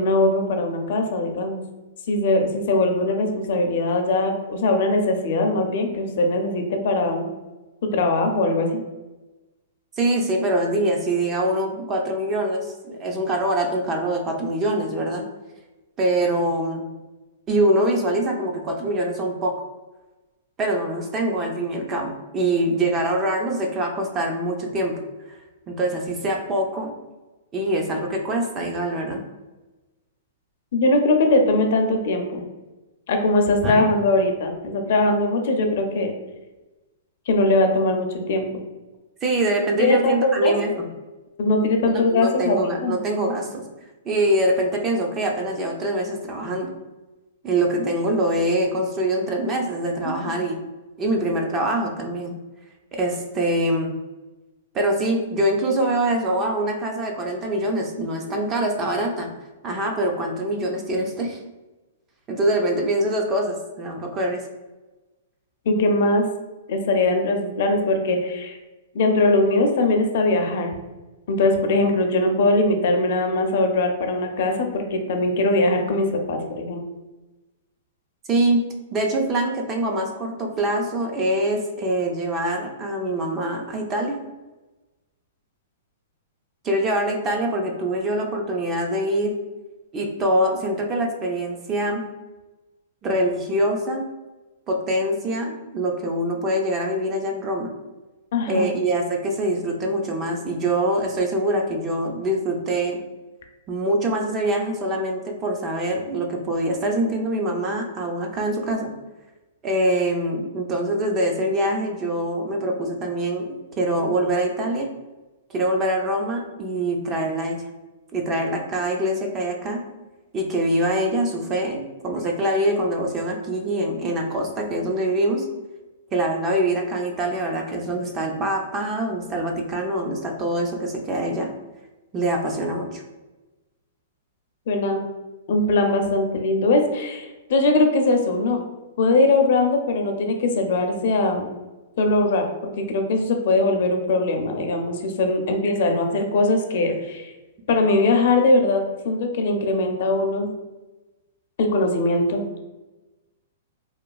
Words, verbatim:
un ahorro para una casa, digamos. Si se, si se vuelve una responsabilidad ya, o sea, una necesidad más bien que usted necesite para su trabajo o algo así. Sí, sí, pero es día, si diga uno cuatro millones, es un carro barato, un carro de cuatro millones, ¿verdad? Pero, y uno visualiza como que cuatro millones son poco, pero no los tengo al fin y al cabo. Y llegar a ahorrarlos sé que va a costar mucho tiempo. Entonces, así sea poco, y es algo que cuesta, igual, ¿verdad? Yo no creo que te tome tanto tiempo a como estás Ay, trabajando ahorita. Estás trabajando mucho, yo creo que, que no le va a tomar mucho tiempo. sí, de repente yo ¿Tiene siento tantos también gastos? eso. Pues no tiene No, tantos no gastos tengo, ga- ahorita. no tengo gastos. Y de repente pienso, ok, apenas llevo tres meses trabajando. Y lo que tengo lo he construido en tres meses de trabajar y, y mi primer trabajo también. Este, pero sí, yo incluso veo eso, ah, una casa de cuarenta millones, no es tan cara, está barata. Ajá, pero ¿cuántos millones tiene usted? Entonces de repente pienso esas cosas, me da un poco de risa. ¿Y qué más estaría dentro de sus planes? Porque dentro de los míos también está viajar. Entonces, por ejemplo, yo no puedo limitarme nada más a ahorrar para una casa porque también quiero viajar con mis papás, por ejemplo. Sí, de hecho el plan que tengo a más corto plazo es eh, llevar a mi mamá a Italia. Quiero llevarla a Italia porque tuve yo la oportunidad de ir y todo, siento que la experiencia religiosa potencia lo que uno puede llegar a vivir allá en Roma, eh, Ajá. y hace que se disfrute mucho más. Y yo estoy segura que yo disfruté mucho más ese viaje solamente por saber lo que podía estar sintiendo mi mamá aún acá en su casa. Eh, entonces, desde ese viaje yo me propuse también, quiero volver a Italia, quiero volver a Roma y traerla a ella, y traerla a cada iglesia que hay acá, y que viva ella su fe, como sé que la vive con devoción aquí en, en la costa, que es donde vivimos, que la venga a vivir acá en Italia, ¿verdad? Que es donde está el Papa, donde está el Vaticano, donde está todo eso que sé que a ella le apasiona mucho. Suena un plan bastante lindo, ¿ves? Entonces yo creo que es eso, ¿no? Puede ir ahorrando, pero no tiene que cerrarse a solo ahorrar, porque creo que eso se puede volver un problema, digamos, si usted empieza a no hacer cosas que, para mí viajar de verdad, siento que le incrementa a uno el conocimiento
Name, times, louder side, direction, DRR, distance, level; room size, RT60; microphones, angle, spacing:
voice 1, 0.0-1.6 2.1-7.2 7.9-8.8 30.7-32.4 33.1-36.1 37.3-38.5 39.8-40.5 41.4-43.0 50.0-50.2 65.7-66.2 66.7-68.6 68.9-70.7 71.3-76.8 98.3-98.7 134.7-135.0 135.5-138.6 139.0-141.5 142.0-147.3 147.7-150.5 151.6-152.4, left 2 dB, 60° left, 4 dB, 0.5 m, -21 dB
voice 2, 10.0-15.2 16.0-16.9 17.5-19.6 20.6-25.0 25.7-26.9 27.5-29.2 33.6-33.8 39.2-40.9 42.1-43.6 44.0-46.7 47.4-50.6 51.0-52.4 52.9-53.9 54.7-59.3 59.6-61.4 62.3-64.4 78.3-78.6 78.9-84.2 86.6-89.3 89.9-92.0 93.0-94.1 94.7-97.7 98.5-103.0 103.7-108.9 109.6-113.5 113.8-114.9 115.5-117.6 118.1-119.8 120.3-125.5 126.1-131.5 132.1-133.0, right 1 dB, 20° right, 1 dB, 0.4 m, -24 dB
3.0 x 2.3 x 2.3 m, 1.1 s
hypercardioid pair, 155°, 0 cm